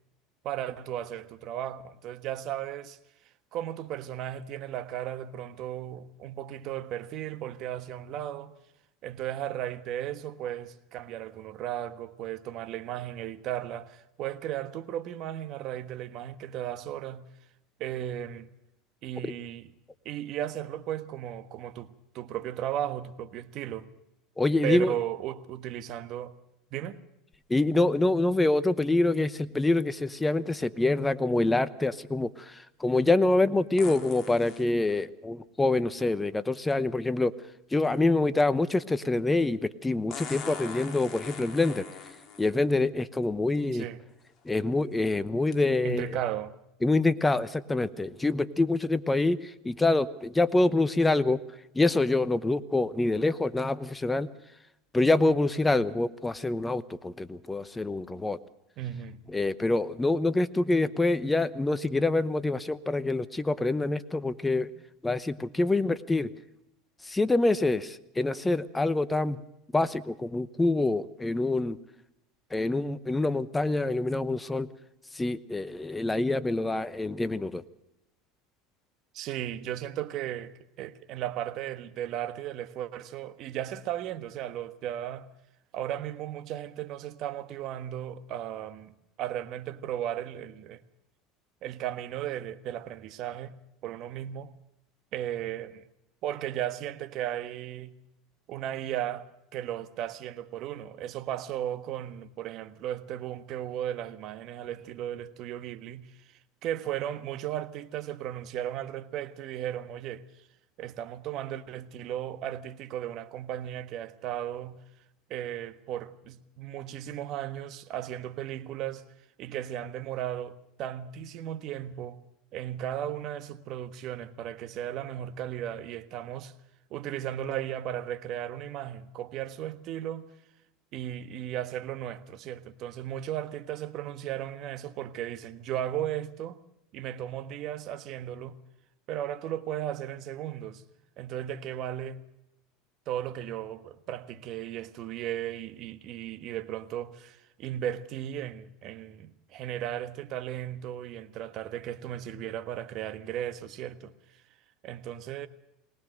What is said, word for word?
para tú hacer tu trabajo. Entonces ya sabes cómo tu personaje tiene la cara de pronto un poquito de perfil, volteada hacia un lado. Entonces a raíz de eso puedes cambiar algunos rasgos, puedes tomar la imagen, editarla, puedes crear tu propia imagen a raíz de la imagen que te da Sora, eh, y, y- y hacerlo pues como, como tu, tu propio trabajo, tu propio estilo, Oye, Diego, pero u- utilizando, dime. y no, no, no veo otro peligro que es el peligro que sencillamente se pierda como el arte, así como, como ya no va a haber motivo como para que un joven, no sé, de catorce años, por ejemplo, yo a mí me gustaba mucho esto el tres D y invertí mucho tiempo aprendiendo, por ejemplo, el Blender. Y el Blender es como Sí, muy, es muy, eh, muy de, intricado. es muy indicado, exactamente. Yo invertí mucho tiempo ahí y claro, ya puedo producir algo y eso yo no produzco ni de lejos, nada profesional, pero ya puedo producir algo, puedo, puedo hacer un auto, ponte tú, puedo hacer un robot. Ujú. Eh, pero ¿no, no crees tú que después ya no siquiera va a haber motivación para que los chicos aprendan esto? Porque va a decir, ¿por qué voy a invertir siete meses en hacer algo tan básico como un cubo en un, en un, en una montaña iluminado por un sol si eh, la I A me lo da en diez minutos? Sí, yo siento que eh, en la parte del, del arte y del esfuerzo, y ya se está viendo, o sea, los, ya ahora mismo mucha gente no se está motivando a, a realmente probar el, el- el camino de- de- del aprendizaje por uno mismo, eh, porque ya siente que hay una I A que lo está haciendo por uno. Eso pasó con, por ejemplo, este boom que hubo de las imágenes al estilo del estudio Ghibli, que fueron, muchos artistas se pronunciaron al respecto y dijeron, oye, estamos tomando el estilo artístico de una compañía que ha estado eh, por muchísimos años haciendo películas y que se han demorado tantísimo tiempo en cada una de sus producciones para que sea de la mejor calidad, y estamos utilizando la I A para recrear una imagen, copiar su estilo y, y hacerlo nuestro, ¿cierto? Entonces muchos artistas se pronunciaron en eso porque dicen, yo hago esto y me tomo días haciéndolo, pero ahora tú lo puedes hacer en segundos. Entonces, ¿de qué vale todo lo que yo practiqué y estudié y, y- y- y de pronto invertí en, en generar este talento y en tratar de que esto me sirviera para crear ingresos, ¿cierto? Entonces,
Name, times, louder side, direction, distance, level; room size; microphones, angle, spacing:
voice 1, 0.4-3.0 3.5-8.5 9.0-17.3 17.8-18.5 19.0-19.7 20.0-23.9 24.6-26.3 26.7-27.0 43.7-44.0 45.8-46.5 58.8-59.2 79.1-85.3 85.7-88.9 89.2-90.8 91.6-93.5 93.8-94.5 95.1-95.8 96.2-97.9 98.5-106.1 106.6-110.2 110.8-114.8 115.3-119.0 119.4-122.2 122.5-126.5 126.9-130.3 130.9-136.6 136.9-138.6 139.1-140.8 141.2-142.2 143.1-154.1 154.8-155.5, right 11 dB, 50° right, 1.3 m, -35 dB
voice 2, 24.4-24.9 27.5-37.3 37.7-41.8 42.4-43.8 44.4-46.1 46.8-51.4 51.7-54.3 54.9-58.4 59.3-64.7 65.0-66.3 67.0-69.4 69.7-71.8 72.5-74.7 75.1-77.6, left 2 dB, 10° left, 0.9 m, -26 dB
sound 1, 27.3-27.4 33.8-34.7 36.7-36.8 40.1-42.6 43.5-43.6 44.3-44.6 45.5-45.6, left 6 dB, 35° left, 3.5 m, -42 dB
21.0 x 19.0 x 6.5 m
supercardioid pair, 120°, 0 cm